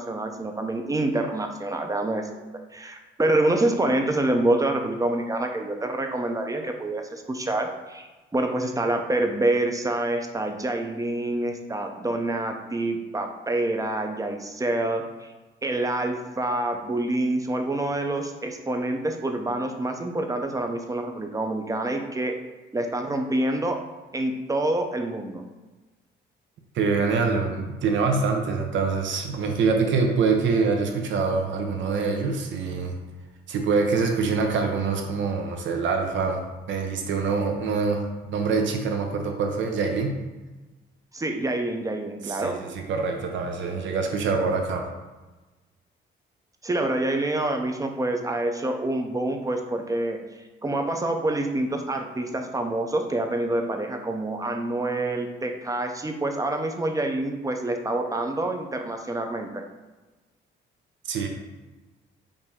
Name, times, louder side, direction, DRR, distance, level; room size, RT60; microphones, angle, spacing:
voice 1, 0.0-2.3 2.7-8.1 8.3-15.3 15.6-22.4 22.7-23.8 24.1-25.4 41.1-42.6 46.6-50.2 50.6-59.6, right 2 dB, 15° right, 5 dB, 0.6 m, -27 dB
voice 2, 26.7-33.0 33.5-40.1 42.2-44.9 61.1-61.3, right 4 dB, 70° right, 3 dB, 0.8 m, -25 dB
5.2 x 2.7 x 3.5 m, 1.2 s
cardioid pair, 90°, 20 cm